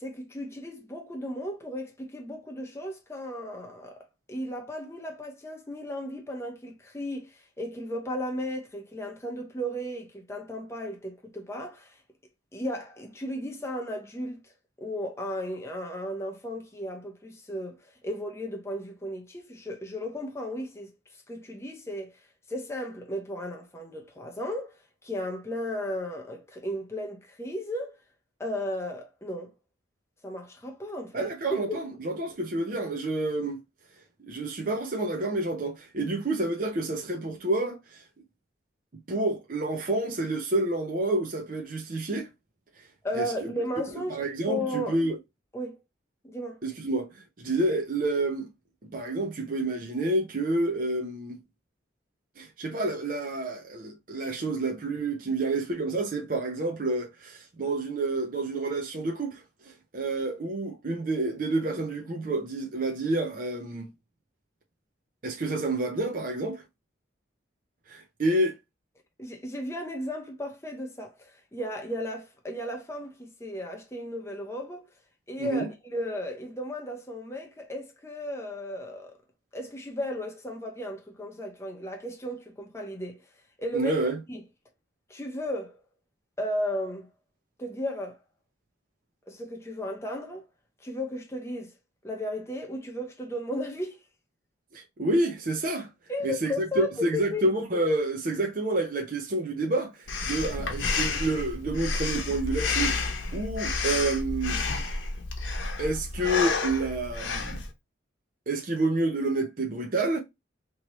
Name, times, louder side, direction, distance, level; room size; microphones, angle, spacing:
voice 1, 0.0-4.0 4.3-12.0 12.5-14.5 14.8-20.9 21.3-22.1 22.5-24.7 25.0-28.0 28.4-29.5 30.2-31.3 31.7-31.9 43.0-45.0 45.5-45.8 46.2-46.6 69.2-74.9 75.3-79.2 79.5-83.2 83.6-83.9 84.3-84.4 85.1-85.8 86.4-87.1 87.6-88.2 89.3-90.5 90.8-91.7 92.0-94.0 96.1-97.4, left 1 dB, 15° left, 0.7 m, -35 dB
voice 2, 31.1-33.6 34.2-38.0 39.1-42.3 43.1-43.3 44.1-45.2 46.6-48.5 48.9-51.4 52.4-63.9 65.2-66.6 67.9-68.6 75.4-75.7 83.7-84.2 94.7-95.9 96.2-104.6 105.8-107.6 108.5-110.2, right 2 dB, 45° right, 0.6 m, -29 dB
Breathing, 100.1-107.7, left 4 dB, 80° left, 0.9 m, -30 dB
3.0 x 3.0 x 2.9 m
head